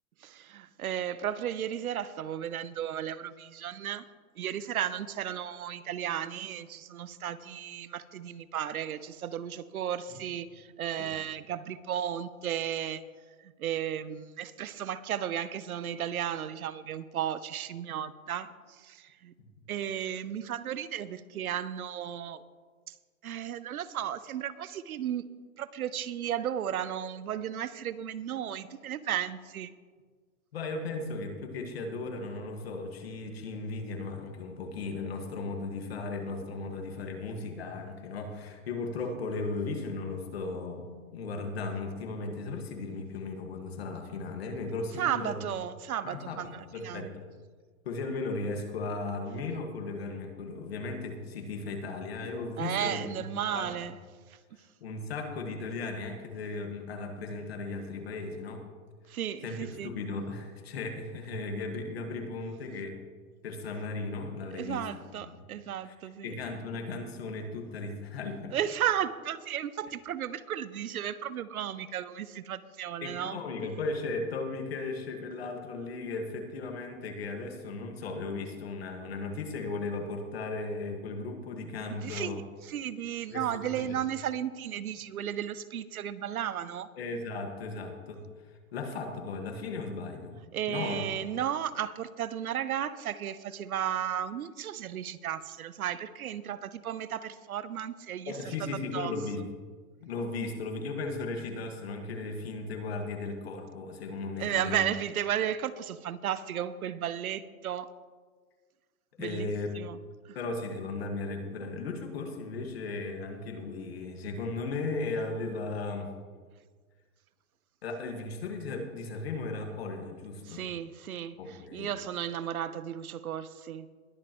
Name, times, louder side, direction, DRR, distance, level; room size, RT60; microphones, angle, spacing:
voice 1, 0.2-4.0 4.4-13.0 13.4-19.3 19.7-22.4 22.9-23.0 23.2-25.2 25.6-29.7 45.0-47.1 52.6-54.0 54.3-54.4 59.1-59.9 64.5-66.3 68.5-73.4 82.0-86.9 90.5-99.1 104.4-107.9 109.2-110.0 110.2-110.4 120.4-123.9, right 10 dB, 85° right, 16 dB, 0.8 m, -34 dB
voice 2, 30.5-45.3 46.0-47.2 47.8-53.3 53.5-53.7 54.8-58.6 59.4-63.0 63.4-64.9 65.2-65.4 65.9-66.0 66.2-68.6 73.0-82.4 83.3-84.0 87.0-90.4 90.7-91.0 98.3-99.5 100.0-104.9 109.1-109.7 110.3-116.1 117.8-120.6 121.4-121.9, left 3 dB, 45° left, 4 dB, 1.8 m, -36 dB
21.0 x 9.4 x 3.0 m, 1.5 s
hypercardioid pair, 180°, 42 cm